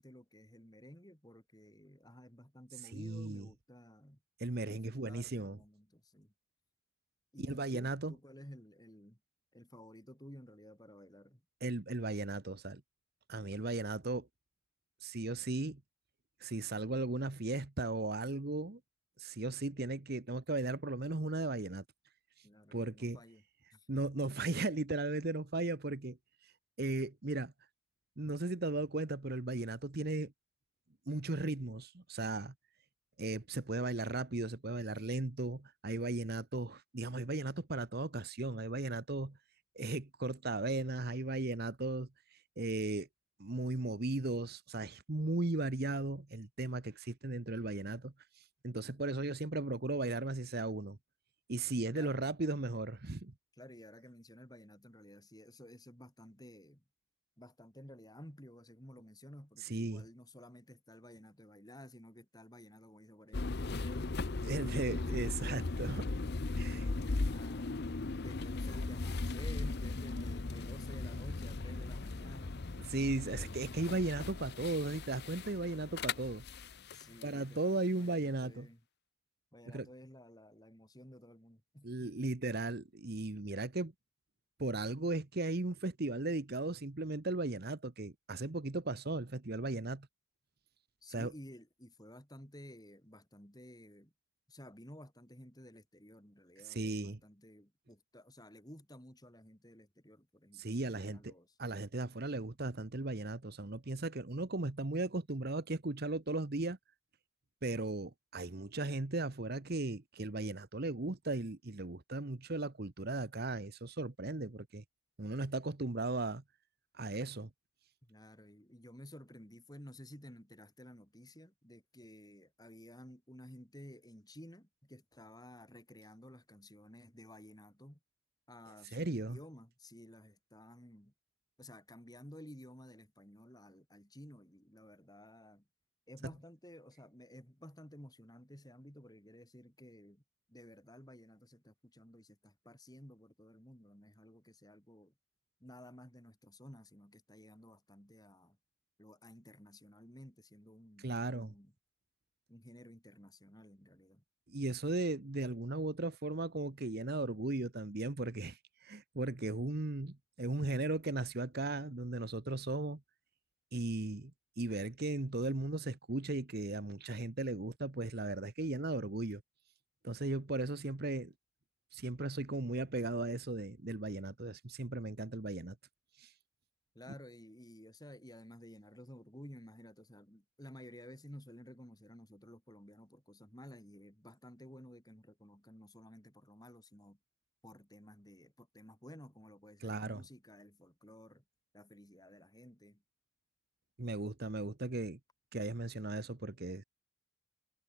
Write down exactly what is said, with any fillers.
de lo que es el merengue, porque ajá, es bastante movido, me Sí, gusta el merengue es disfrutar en todo buenísimo. momento, sí. ¿Y el ¿Y tú? vallenato? ¿Tú cuál es el, el, el favorito tuyo en realidad para bailar? El, el vallenato, o sea, a mí el vallenato, sí o sí, si salgo a alguna fiesta o algo, sí o sí tiene que, tengo que bailar por lo menos una de vallenato, Claro, que no porque falle. no, no falla, literalmente no falla, porque, eh, mira, no sé si te has dado cuenta, pero el vallenato tiene muchos ritmos, o sea, eh, se puede bailar rápido, se puede bailar lento, hay vallenatos, digamos, hay vallenatos para toda ocasión, hay vallenatos eh, cortavenas, hay vallenatos eh, muy movidos, o sea, es muy variado el tema que existe dentro del vallenato, entonces por eso yo siempre procuro bailarme así sea uno, y si es de los Claro, rápidos, mejor. claro, y ahora que menciona el vallenato, en realidad sí, eso, eso es bastante, bastante en realidad amplio, así como lo mencionas, porque Sí, igual no solamente está el vallenato de bailar, sino que está el vallenato, como dice por ahí, melódico, exacto. ajá, desde un sol de amanecer, desde de, de doce de la noche a tres de la mañana. Sí, es que, es que hay vallenato para todo, ¿no? Si te das cuenta, hay vallenato para todo. Sí, Para todo literal, hay un vallenato vallenato. es, Yo creo, vallenato es la, la, la emoción de todo el mundo. literal. Y mira que por algo es que hay un festival dedicado simplemente al vallenato, que hace poquito pasó, el Festival Vallenato. O Sí, sea, y, el- y fue bastante, bastante, o sea, vino bastante gente del exterior, en realidad es sí, bastante, gusta, o sea, le gusta mucho a la gente del exterior, por ejemplo, sí, a la que eran gente, los, a la gente de afuera le gusta bastante el vallenato. O sea, uno piensa que uno como está muy acostumbrado aquí a escucharlo todos los días, pero hay mucha gente de afuera que, que el vallenato le gusta y, y le gusta mucho la cultura de acá. Eso sorprende porque uno no está acostumbrado a, a eso. claro, y, y yo me sorprendí, fue, no sé si te enteraste la noticia, de que habían una gente en China que estaba recreando las canciones de vallenato ¿En a su serio? idioma, si las estaban, o sea, cambiando el idioma del español al, al chino, y la verdad O es sea, bastante, o sea, me- es bastante emocionante ese ámbito porque quiere decir que de verdad el vallenato se está escuchando y se está esparciendo por todo el mundo, no es algo que sea algo nada más de nuestra zona, sino que está llegando bastante a, lo- a internacionalmente, siendo un, claro. un, un género internacional en realidad. Y eso de, de alguna u otra forma como que llena de orgullo también porque, porque es un, es un género que nació acá, donde nosotros somos, y, y ver que en todo el mundo se escucha y que a mucha gente le gusta, pues la verdad es que llena de orgullo. Entonces yo por eso siempre, siempre soy como muy apegado a eso de, del vallenato, así siempre me encanta el vallenato. Claro, y, y, o sea, y además de llenarlos de orgullo, imagínate, o sea, la mayoría de veces nos suelen reconocer a nosotros los colombianos por cosas malas y es bastante bueno de que nos reconozcan no solamente por lo malo, sino por temas de, por temas buenos, como lo puede ser la Claro, música, el folclore, la felicidad de la gente. me gusta, me gusta que, que hayas mencionado eso porque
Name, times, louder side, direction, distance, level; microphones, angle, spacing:
voice 1, 0.0-4.2 4.7-6.3 7.3-9.2 9.5-11.4 22.4-23.4 23.7-24.0 51.9-52.3 53.5-56.8 57.4-66.4 66.8-67.8 68.2-72.7 73.2-74.0 76.9-78.8 79.5-82.1 91.0-94.1 94.5-101.6 107.9-108.0 118.0-128.0 128.5-131.1 131.6-135.6 136.1-140.2 140.5-145.1 145.6-148.6 149.0-151.7 152.5-154.2 176.9-187.2 187.6-191.4 191.7-193.0, equal, 15° left, 5.9 m, -54 dB
voice 2, 2.9-3.4 4.4-5.6 7.4-8.1 11.6-12.8 13.3-14.3 15.0-15.8 16.4-18.8 19.2-21.8 22.4-22.5 22.7-23.2 23.9-26.2 26.4-26.5 26.8-27.5 28.2-30.3 31.1-32.5 33.2-39.4 39.7-43.1 43.4-51.0 51.5-53.3 59.6-60.0 64.4-66.1 66.6-66.9 72.9-76.4 77.2-78.7 79.7-79.9 81.8-83.9 84.6-90.1 91.1-91.3 96.6-97.2 100.5-101.3 101.6-106.8 107.6-114.8 115.2-116.4 116.9-117.5 128.9-129.4 151.0-151.5 154.5-163.0 163.7-164.3 164.6-169.4 170.0-171.3 171.9-175.8 176.2-176.3 189.8-190.2 194.0-195.2 195.5-196.8, right 2 dB, 45° right, 1.0 m, -36 dB
sound 1, 63.3-77.3, left 3 dB, 50° left, 0.7 m, -38 dB
head